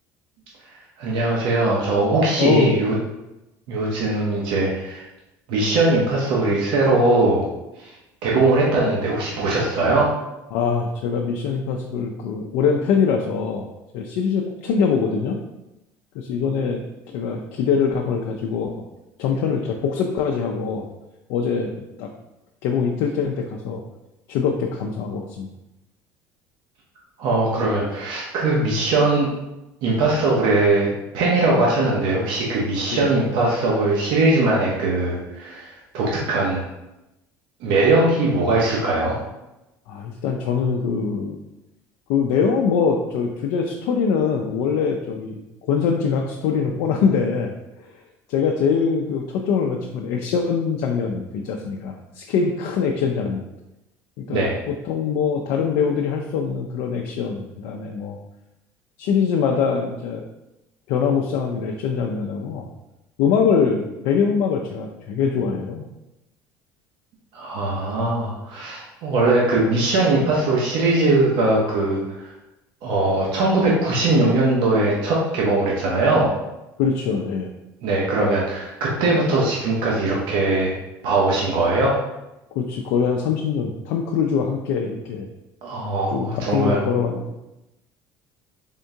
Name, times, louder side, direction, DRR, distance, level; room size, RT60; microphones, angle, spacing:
voice 1, 1.0-3.0 3.7-5.0 5.5-7.4 7.8-7.9 8.2-10.1 27.2-29.3 29.8-36.6 37.6-39.2 54.3-54.6 67.3-72.3 72.8-76.3 77.8-80.8 81.0-81.9 85.6-86.8, right 2 dB, 70° right, -4 dB, 0.8 m, -20 dB
voice 2, 2.4-2.9 8.3-8.4 10.5-13.7 13.9-15.4 16.2-16.8 17.1-18.8 19.2-20.9 21.3-21.7 22.0-22.1 22.6-23.8 24.3-25.5 32.9-33.1 39.9-41.4 42.1-45.4 45.7-47.5 48.3-53.4 54.2-58.2 59.0-60.2 60.9-62.7 63.2-65.9 76.8-77.5 82.5-85.3 86.1-87.2, left 6 dB, 80° left, 2 dB, 0.4 m, -23 dB
3.6 x 3.4 x 2.7 m, 0.96 s
supercardioid pair, 100°, 9 cm